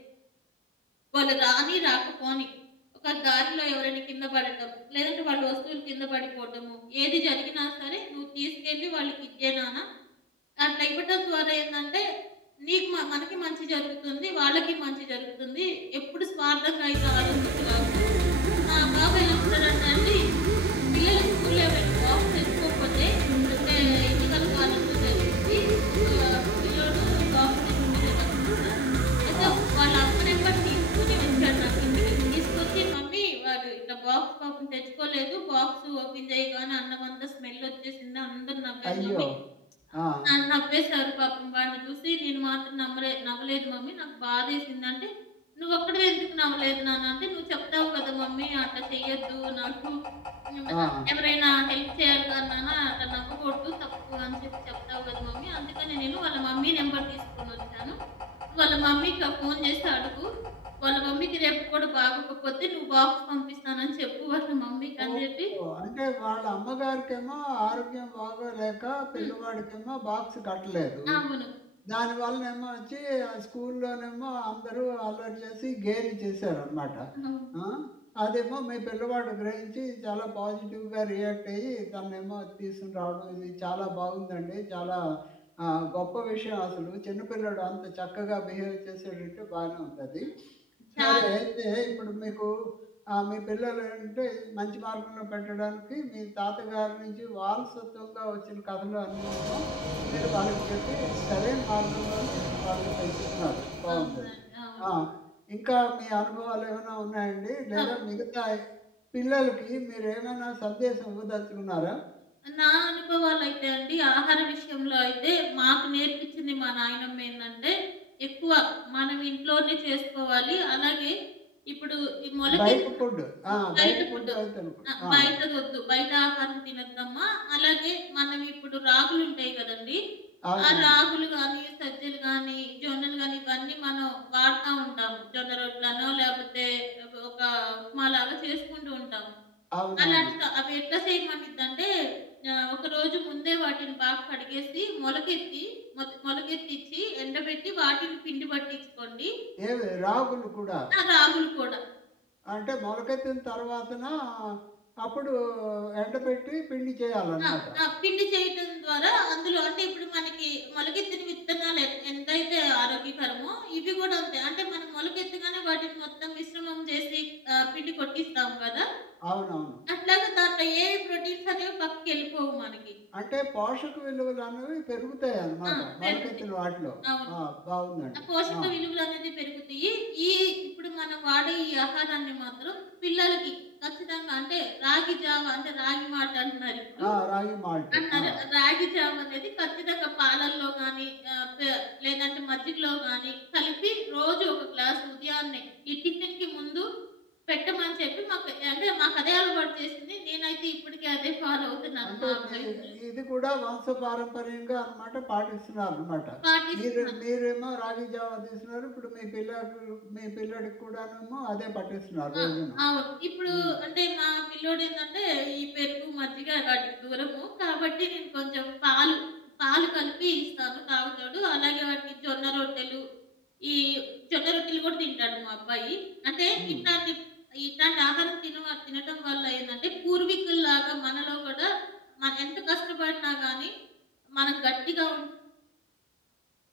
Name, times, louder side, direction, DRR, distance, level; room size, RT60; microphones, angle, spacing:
voice 1, 1.1-2.5 3.0-9.9 10.6-12.1 12.6-18.1 18.5-20.3 20.9-23.2 23.5-28.8 29.2-39.3 39.9-45.1 45.6-50.0 50.5-58.0 58.5-60.3 60.8-65.5 69.2-69.3 71.1-71.5 77.2-77.5 91.0-91.2 91.9-92.0 103.9-104.2 104.5-104.9 107.7-107.9 112.4-117.8 118.2-121.2 121.7-122.7 123.8-123.9 124.9-130.0 130.6-139.3 140.0-142.1 142.4-149.4 150.9-151.8 157.4-168.9 169.9-172.9 175.6-176.2 177.0-177.3 178.3-183.5 183.8-187.1 187.9-196.9 197.5-202.9 206.4-207.1 212.3-212.5 212.8-219.2 219.6-223.1 223.6-224.0 224.3-227.1 227.5-231.8 232.2-233.7 234.3-235.3, left 3 dB, 60° left, 0 dB, 2.0 m, -28 dB
sound 1, 16.9-32.9, right 2 dB, 60° right, 0.6 m, -25 dB
voice 2, 29.3-29.7 38.8-39.4 39.9-40.3 50.7-51.1 65.0-65.2 65.5-71.2 71.8-77.1 77.5-77.9 78.1-85.2 85.6-90.5 91.0-92.7 93.1-99.6 100.1-104.4 104.8-105.2 105.5-108.7 109.1-112.0 122.5-125.3 130.4-130.9 139.7-140.3 149.6-150.9 152.4-154.6 155.0-157.8 169.2-169.8 173.1-177.0 177.3-178.7 187.0-188.4 202.0-206.4 206.7-212.8 213.5-213.8 226.6-226.8, equal, 5° left, -1 dB, 1.3 m, -32 dB
sound 2, 45.8-61.9, left 2 dB, 25° left, 1.9 m, -41 dB
sound 3, 99.1-104.3, left 1 dB, 30° right, 3.0 m, -33 dB
14.0 x 14.0 x 2.2 m, 0.77 s
head